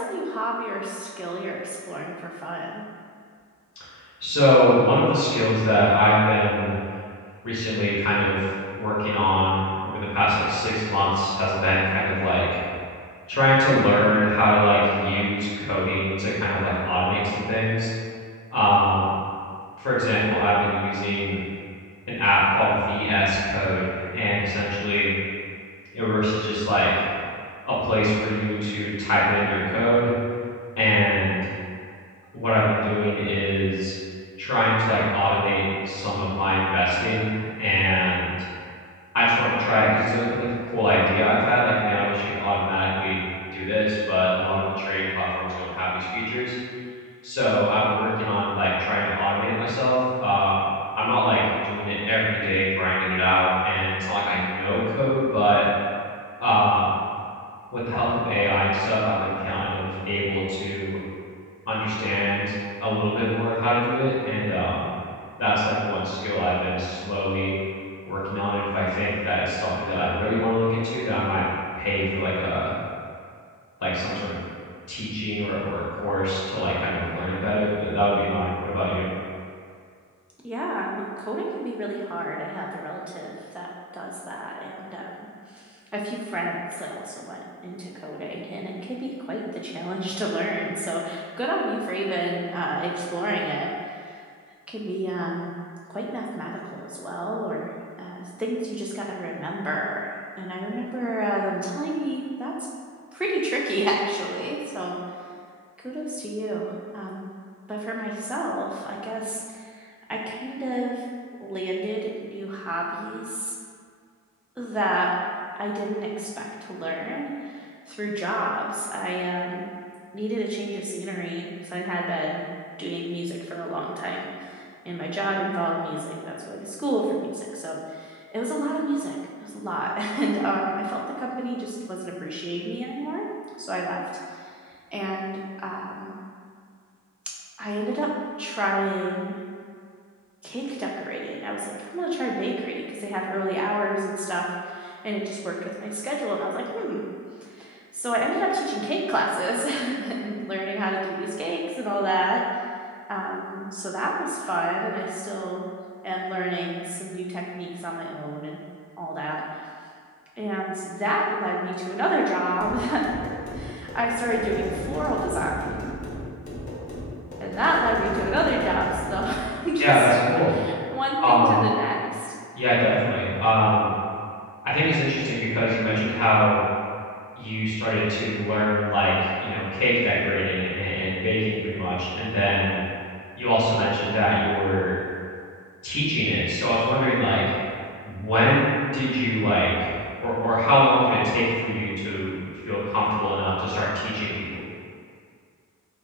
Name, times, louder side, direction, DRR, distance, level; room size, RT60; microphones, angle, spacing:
voice 1, 0.0-2.8 80.4-85.1 85.5-94.2 94.7-95.5 95.9-102.5 103.1-105.0 105.8-107.3 107.7-111.1 111.4-113.5 114.6-115.2 115.6-119.7 120.1-122.4 122.8-133.3 133.6-134.0 134.3-134.6 134.9-136.1 137.6-139.4 140.4-147.0 147.4-152.7 153.1-155.7 156.0-158.6 159.0-159.7 160.4-163.1 163.5-165.8 167.4-169.9 170.5-172.4, right 1 dB, 5° right, -4 dB, 0.4 m, -29 dB
voice 2, 4.2-6.7 7.4-12.6 13.3-17.9 18.5-19.1 19.8-21.4 22.1-25.1 25.9-27.0 27.6-30.1 30.8-31.4 32.3-33.9 34.4-38.4 39.1-46.6 47.2-55.7 56.4-57.0 57.7-61.0 61.7-62.5 62.8-64.9 65.4-67.5 68.0-71.4 71.7-72.7 73.8-74.4 74.9-79.1 169.8-170.5 171.2-171.6 172.5-173.9 174.6-176.6 177.4-182.8 183.4-185.0 185.8-187.4 188.0-189.9 190.2-194.6, equal, 80° left, -8 dB, 0.8 m, -22 dB
sound 1, 162.6-169.4, equal, 35° left, 0.7 m, -34 dB
5.1 x 2.3 x 2.2 m, 2.1 s
head